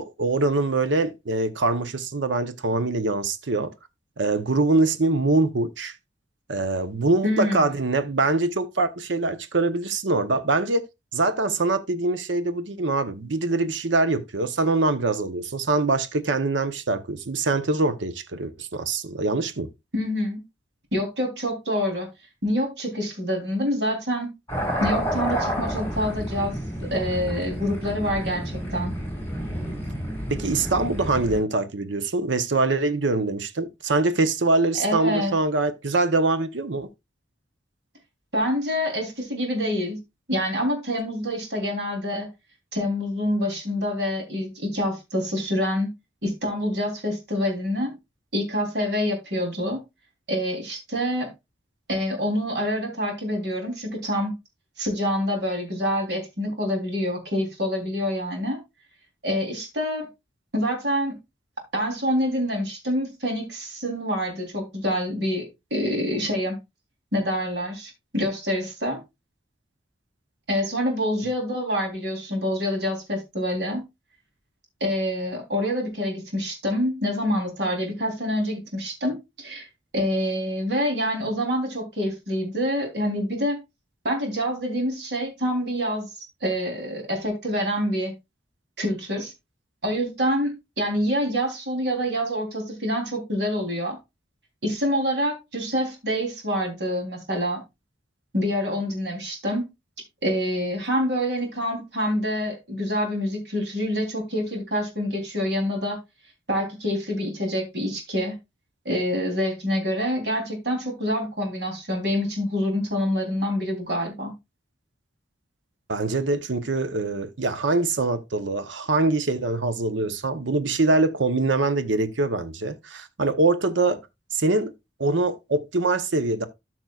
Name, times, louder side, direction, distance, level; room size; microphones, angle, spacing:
voice 1, 0.0-3.7 4.2-5.9 6.5-10.8 11.1-19.7 30.3-36.9 115.9-124.0 124.3-124.7 125.0-126.5, right 3 dB, 80° right, 0.9 m, -23 dB
voice 2, 7.2-7.8 19.9-20.4 20.9-22.1 22.4-24.3 24.8-26.6 26.9-29.0 34.8-35.3 38.3-40.0 40.3-42.3 42.7-45.9 46.2-47.9 48.3-49.8 50.3-51.3 51.9-54.3 54.8-58.6 59.2-60.1 60.5-61.2 61.7-66.6 67.1-69.0 70.5-73.8 74.8-79.7 79.9-83.6 84.0-88.1 88.8-89.3 89.8-94.0 94.6-97.6 98.3-99.7 100.2-106.0 106.5-108.4 108.9-114.3, equal, 60° right, 3.4 m, -26 dB
sound 1, 24.5-31.4, equal, 15° left, 5.1 m, -30 dB
13.5 x 6.0 x 2.4 m
head